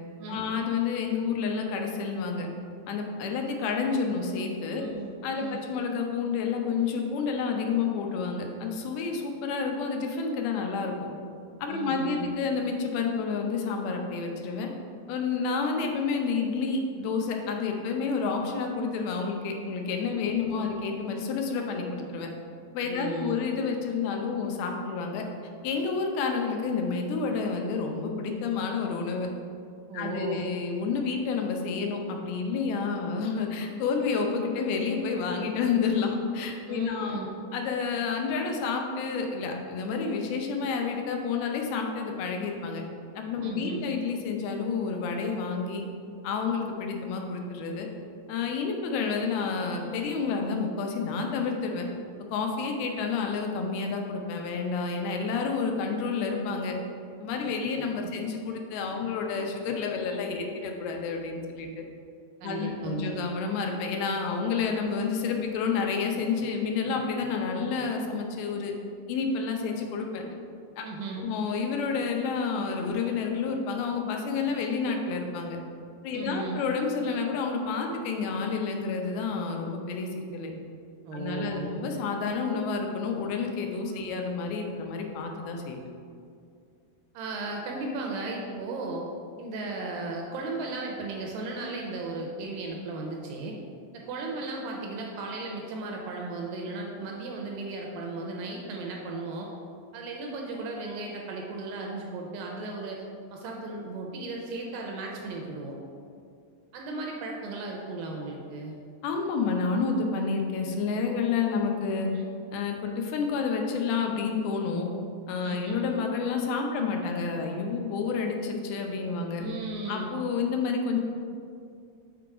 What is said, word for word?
ஆ ம். அது வந்து எங்க ஊர்லலாம் கடைசல்வாங்க. அந்த எல்லாத்தையும் கடைஞ்சிடணும் சேர்த்து. அதில ம். பச்சை மிளகா, பூண்டு எல்லாம் கொஞ்சம் பூண்டெல்லாம் அதிகமா போடுவாங்க. அந்த சுவை சூப்பரா இருக்கும். அது டிஃபனுக்கு தான் நல்லாயிருக்கும். அப்புறம் ம். மதியத்துக்கு அந்த மிச்ச பருப்புல வந்து சாம்பார் அப்படியே வச்சுருவேன். அ நான் வந்து எப்பவுமே இந்த இட்லி, தோசை அது எப்பவுமே ஒரு ஆப்ஷனா குடுத்துருவேன் அவங்களுக்கே. உங்களுக்கு என்ன வேணுமோ அதுக்கேத்த மாரி சுட சுட பண்ணி குடுத்துருவேன். இப்ப ஏதாவது ம். ஒரு இது வச்சிருந்தாலும் சாப்பிட்டுருவாங்க. எங்க ஊர்க்காரங்களுக்கு இந்த மெதுவடை வந்து ரொம்ப பிடித்தமான ஒரு உணவு. அது ஓ! ஒண்ணு வீட்ல நம்ம செய்யணும். அப்படி இல்லையா, தோல்விய ஒப்புக்கிட்டு வெளிய போய் வாங்கிட்டு வந்துரலாம். ஏன்னா, ம். அத அன்றாடம் சாப்பிட்டு இல்ல இந்த மாரி விசேஷமா யார் வீட்டுக்காவது போனாலே சாப்பிட்டு அது பழகியிருப்பாங்க. அப்ப நம்ம ம்ஹ்ம். வீட்ல இட்லி செஞ்சாலும் ஒரு வடை வாங்கி, அவங்களுக்கு பிடித்தமா குடுத்துடுறது. அ இனிப்புகள் வந்து நான் பெரியவங்களா இருந்தா முக்காவாசி நான் தவிர்த்துருவேன். இப்ப காஃபியே கேட்டாலும் அளவு கம்மியா தான் குடுப்பேன். வேண்டாம். ஏன்னா எல்லாரும் ஒரு கண்ட்ரோல்ல இருப்பாங்க. இந்த மாரி வெளிய நம்ம செஞ்சு குடுத்து அவங்களோட சுகர் லெவல் எல்லாம் ஏத்திடக்கூடாது அப்படின்னு சொல்லிட்டு. அது கண்டிப்பாங்க. கொஞ்சம் கவனமா இருப்பேன். ஏன்னா, அவங்கள நம்ம வந்து சிறப்பிக்கிறோம் நெறைய செஞ்சு முன்னெல்லாம் அப்படிதான் நான் நல்லா சமைச்சு ஒரு இனிப்பெல்லாம் செஞ்சு குடுப்பேன். ம்ஹ்ம். அப்போ இவரோட எல்லாம் உறவினர்களும் இருப்பாங்க. அவங்க பசங்கலாம் வெளிநாட்ல இருப்பாங்க. அப்புறம் ஏதாவது ம்ஹ்ம். ஒரு உடம்பு சரியில்லனா கூட அவங்கள பார்த்துக்க இங்க ஆள் இல்லங்கிறது தான் ரொம்ப பெரிய சிக்கலே. ஓ! அதனால அது ரொம்ப சாதாரண உணவா இருக்கணும். உடலுக்கு எதுவும் செய்யாத மாரி இருக்கிற மாரி பார்த்து தான் செய்வேன். ஆ கண்டிப்பாங்க. இப்போ இந்த குழம்பெல்லாம் இப்ப நீங்க சொன்னனால இந்த ஒரு கேள்வி எனக்குள்ள வந்துச்சு. இந்த குழம்பெல்லாம் பார்த்தீங்கன்னா, காலையில மிச்சமாற குழம்பு வந்து இல்லன்னா மதியம் வந்து மீதியாற குழம்பு வந்து நைட் நம்ம என்ன பண்ணுவோம், அதில இன்னும் கொஞ்சம் கூட வெங்காயம், தக்காளி கூடுதலா அரிஞ்சு போட்டு, அதில ஒரு மசாலா தூள் போட்டு, இத சேர்த்து அதில மேட்ச் பண்ணி விட்டுடுவோம். அந்த மாரி பழக்கங்கள்லாம் இருக்குங்களா உங்களுக்கு? ஆமாமா. நானும் அது பண்ணியிருக்கேன். சில நேரங்கள்ல நமக்கு அ இப்போ டிஃபனுக்கும் அத வச்சிடலாம் அப்படின்னு தோணும். அ ம்ஹ்ம். என்னோட மகள்லாம் சாப்பிட மாட்டாங்க. ஐயோ! போர் அடிச்சிருச்சு அப்படின்னுவாங்க. அப்போ ம். இந்த மாரி கொஞ்சம்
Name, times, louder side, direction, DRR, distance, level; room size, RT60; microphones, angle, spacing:
voice 1, 0.3-2.5 2.9-4.8 5.2-11.1 11.6-14.7 15.1-22.3 22.7-25.2 25.6-29.3 29.9-37.2 37.5-42.8 43.2-45.8 46.2-47.9 48.3-51.9 52.3-56.7 57.2-61.9 62.4-68.7 69.1-70.2 70.8-70.9 71.2-75.6 76.0-80.5 81.1-85.8 109.0-112.1 112.5-114.9 115.3-119.4 119.9-121.0, left 5 dB, 85° left, 2 dB, 2.7 m, -29 dB
voice 2, 4.8-5.1 5.4-5.6 11.7-12.3 20.5-20.7 22.9-23.5 29.9-30.4 36.7-37.3 43.4-43.8 62.4-63.1 70.8-71.3 76.1-76.6 81.1-81.7 83.9-84.1 87.1-89.1 89.4-93.6 93.9-99.5 99.9-103.0 103.3-105.8 106.7-108.8 112.1-112.2 115.4-115.8 119.4-120.2, right 3 dB, 80° right, 0 dB, 2.1 m, -36 dB
6.5 x 3.8 x 4.7 m, 2.3 s
omnidirectional pair, 4.4 m